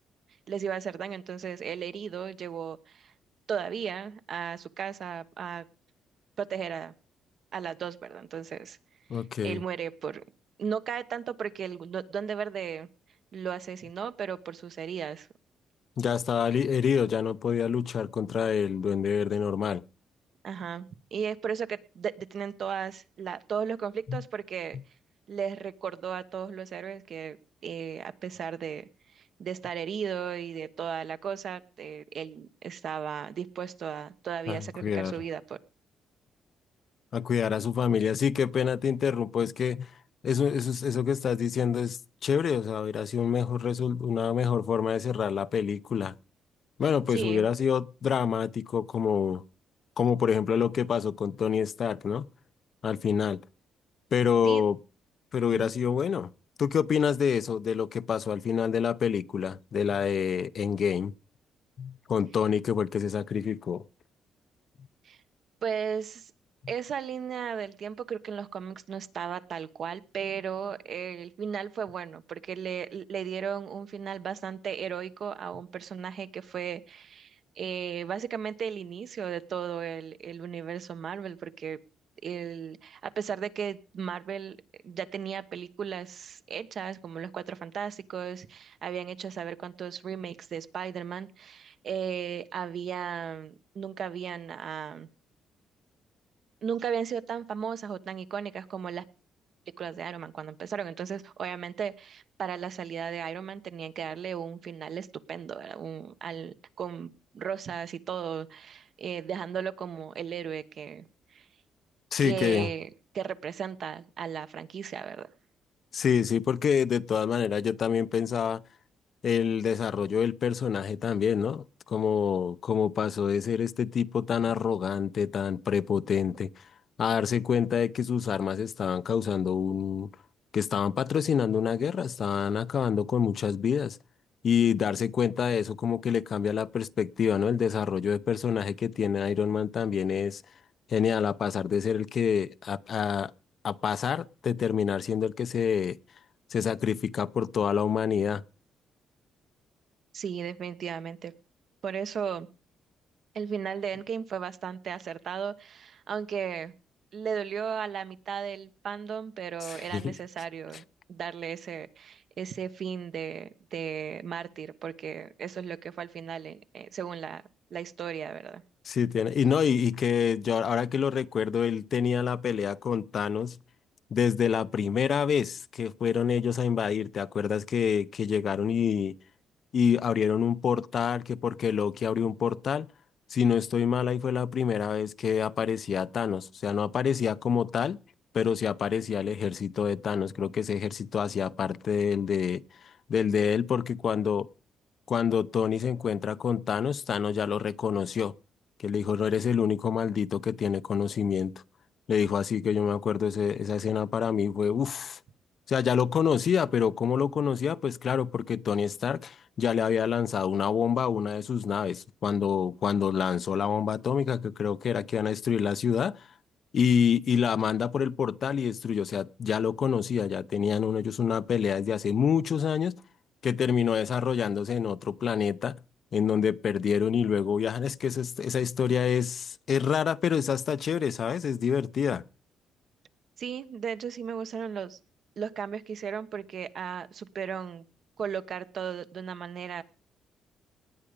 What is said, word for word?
les iba a hacer daño. Entonces el herido llegó todavía a su casa a proteger a, a las dos, ¿verdad? Entonces Ok, él muere por, no cae tanto porque el du- Duende Verde lo asesinó, pero por sus heridas. ya estaba li- herido, ya no podía luchar contra el Duende Verde normal. Ajá. Y es por eso que de- detienen todas la, todos los conflictos, porque les recordó a todos los héroes que eh, a pesar de, de estar herido y de toda la cosa, eh, él estaba dispuesto a todavía A sacrificar su cuidar. vida por... A cuidar a su familia. Sí, qué pena te interrumpo, es que eso, eso, es- eso que estás diciendo es chévere, o sea, hubiera sido un mejor resul- una mejor forma de cerrar la película. Bueno, pues hubiera Sí, sido dramático como, como por ejemplo lo que pasó con Tony Stark, ¿no? Al final. sí. Pero, pero hubiera Ujú. sido bueno. ¿Tú qué opinas de eso, de lo que pasó al final de la película, de la de Endgame, con Tony, que fue el que se sacrificó? Pues esa línea del tiempo creo que en los cómics no estaba tal cual, pero el final fue bueno porque le, le dieron un final bastante heroico a un personaje que fue eh, básicamente el inicio de todo el, el universo Marvel, porque el, a pesar de que Marvel ya tenía películas hechas, como Los Cuatro Fantásticos, habían hecho saber cuántos remakes de Spider-Man, eh, había, nunca habían, ah, nunca habían sido tan famosas o tan icónicas como las películas de Iron Man cuando empezaron. Entonces, obviamente, para la salida de Iron Man tenían que darle un final estupendo, ¿verdad? Un, al, con rosas y todo, eh, dejándolo como el héroe que, Sí, que, que, que representa a la franquicia, ¿verdad? sí, sí, porque de todas maneras yo también pensaba el desarrollo del personaje también, ¿no? Como, como pasó de ser este tipo tan arrogante, tan prepotente, a darse cuenta de que sus armas estaban causando un, que estaban patrocinando una guerra, estaban acabando con muchas vidas. Y darse cuenta de eso como que le cambia la perspectiva, ¿no? El desarrollo de personaje que tiene Iron Man también es genial, a pasar de ser el que, a, a, a pasar de terminar siendo el que se, se sacrifica por toda la humanidad. Sí, definitivamente. Por eso el final de Endgame fue bastante acertado, aunque le dolió a la mitad del fandom, pero era necesario darle ese, ese fin de, de mártir, porque eso es lo que fue al final, en- eh, según la, la historia, ¿verdad? Sí, tiene. Y no, y, y que yo ahora que lo recuerdo, él tenía la pelea con Thanos desde la primera vez que fueron ellos a invadir. ¿Te acuerdas que, que llegaron y, y abrieron un portal? Que porque Loki abrió un portal. Si no estoy mal, ahí fue la primera vez que aparecía Thanos. O sea, no aparecía como tal, pero sí aparecía el ejército de Thanos. Creo que ese ejército hacía parte del de, del de él, porque cuando, cuando Tony se encuentra con Thanos, Thanos ya lo reconoció que le dijo, no eres el único maldito que tiene conocimiento. Le dijo así que yo me acuerdo, ese- esa escena para mí fue, uff, o sea, ya lo conocía, pero ¿cómo lo conocía? Pues claro, porque Tony Stark ya le había lanzado una bomba a una de sus naves, cuando, cuando lanzó la bomba atómica, que creo que era que iban a destruir la ciudad, y, y la manda por el portal y destruyó, o sea, ya lo conocía, ya tenían uno, ellos una pelea desde hace muchos años que terminó desarrollándose en otro planeta en donde perdieron y luego viajan. Es que esa, esa historia es, es rara, pero es hasta chévere, ¿sabes? Es divertida. Sí, de hecho sí me gustaron los, los cambios que hicieron porque ah, supieron colocar todo de una manera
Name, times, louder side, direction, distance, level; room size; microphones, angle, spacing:
voice 1, 0.5-3.1 3.5-5.6 6.4-6.9 7.5-8.8 9.1-10.2 10.6-12.9 13.3-15.3 20.4-24.8 25.3-27.4 27.6-28.9 29.1-35.6 47.1-47.5 54.4-54.6 55.5-55.7 65.0-65.2 65.6-66.3 66.7-81.8 82.2-84.6 84.8-95.1 96.6-99.0 99.8-107.1 107.3-111.1 111.3-111.5 112.2-112.9 113.1-115.3 150.1-151.3 151.8-152.5 153.3-156.7 157.1-167.4 167.7-168.6 233.4-235.0 235.4-237.8 238.2-239.8, right 7 dB, 60° right, 1.1 m, -35 dB
voice 2, 9.1-9.6 16.0-19.8 24.1-24.2 34.5-35.1 37.1-39.9 40.2-46.1 46.8-49.4 50.0-52.3 52.8-53.4 54.1-54.8 55.3-56.3 56.6-61.1 61.8-63.8 112.1-112.7 115.9-118.6 119.2-126.5 127.0-130.1 130.5-134.0 134.4-140.4 140.9-143.3 143.6-146.0 146.5-148.4 159.6-160.1 168.9-173.6 174.1-179.1 179.7-182.9 183.3-188.0 188.3-192.6 193.1-194.5 195.1-198.3 198.8-201.5 202.1-205.2 205.7-216.3 216.7-223.0 223.4-225.8 226.1-232.2, left 7 dB, 55° left, 0.6 m, -27 dB
18.5 x 9.6 x 5.2 m
cardioid pair, 90°, 0 cm